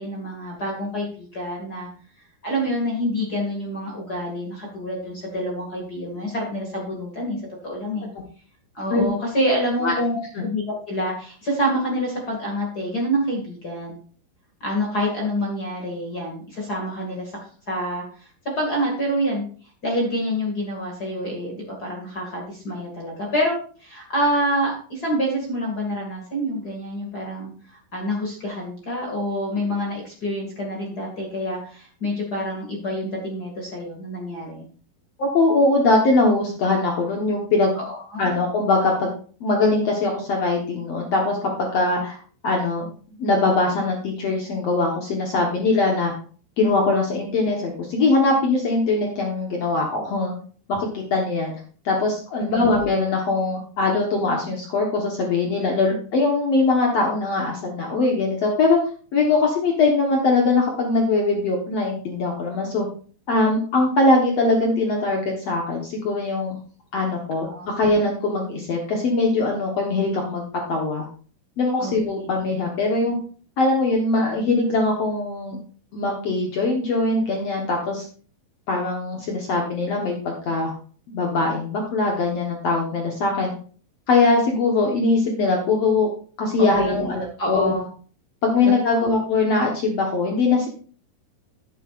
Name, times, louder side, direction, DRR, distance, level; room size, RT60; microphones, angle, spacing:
voice 1, 0.0-1.9 2.4-7.4 7.6-8.1 8.7-14.0 14.6-17.3 17.7-19.4 19.8-34.7 37.8-38.3 52.5-52.8 67.4-67.7 71.8-71.9 86.6-87.1 87.4-87.9 88.9-89.1, equal, 35° left, -1 dB, 1.9 m, -27 dB
voice 2, 35.2-37.7 38.2-39.1 39.4-42.2 42.4-42.9 43.2-46.1 46.6-50.4 50.7-51.5 51.8-58.8 59.1-62.9 63.3-66.6 66.9-70.4 70.7-71.0 71.6-73.2 73.6-75.6 75.9-78.0 78.7-80.7 81.1-83.5 84.1-86.1 86.4-87.7 88.4-90.7, left 3 dB, 65° left, 1 dB, 1.7 m, -21 dB
11.0 x 10.5 x 2.5 m, 0.43 s
omnidirectional pair, 4.5 m